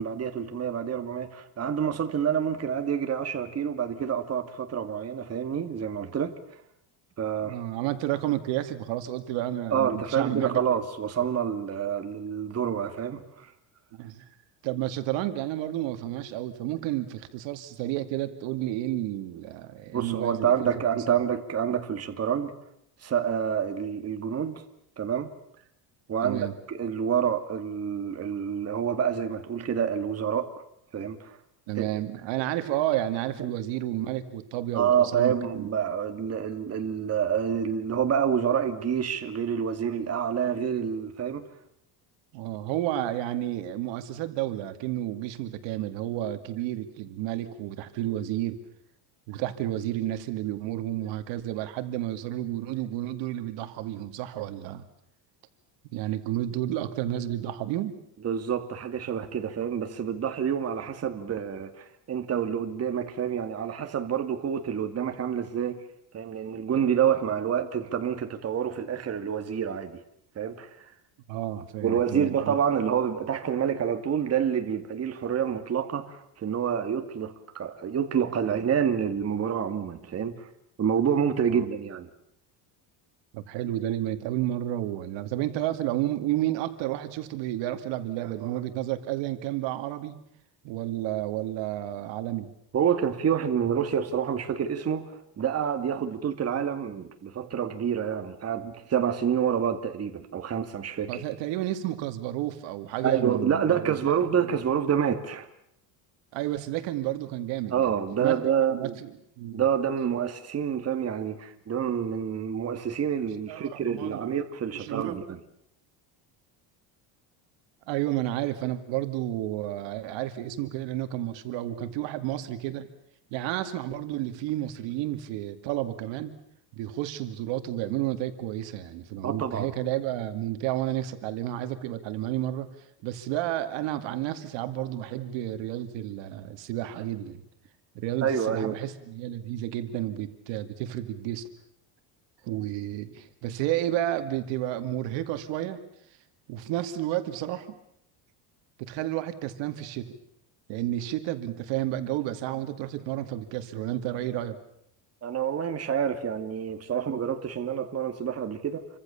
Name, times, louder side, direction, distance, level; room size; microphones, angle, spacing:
voice 1, 0.0-6.4 7.2-7.6 9.7-13.5 19.9-22.5 23.0-24.6 25.0-25.3 26.1-30.5 30.9-31.4 31.8-31.9 33.4-33.5 34.7-41.5 58.2-65.8 66.1-70.0 70.4-70.9 71.8-80.5 80.8-82.1 92.7-101.2 103.0-105.5 107.7-109.0 109.5-115.4 129.2-129.7 138.2-138.8 155.2-158.9, right 8 dB, 35° right, 2.4 m, -28 dB
voice 2, 7.4-10.6 13.9-14.3 14.6-20.7 21.1-21.2 26.2-26.5 31.7-35.7 42.3-48.6 49.3-54.8 55.8-58.0 71.3-72.6 81.5-81.7 83.3-90.1 90.6-92.5 101.1-103.9 106.3-107.9 108.2-108.4 108.7-109.1 109.4-109.6 113.5-114.2 114.7-115.2 117.9-122.9 123.3-126.4 126.7-132.7 133.0-137.4 137.9-141.5 142.4-145.8 146.5-147.7 148.8-150.2 150.7-154.6, right 13 dB, 75° right, 2.4 m, -31 dB
28.5 x 25.0 x 7.1 m
cardioid pair, 130°, 45 cm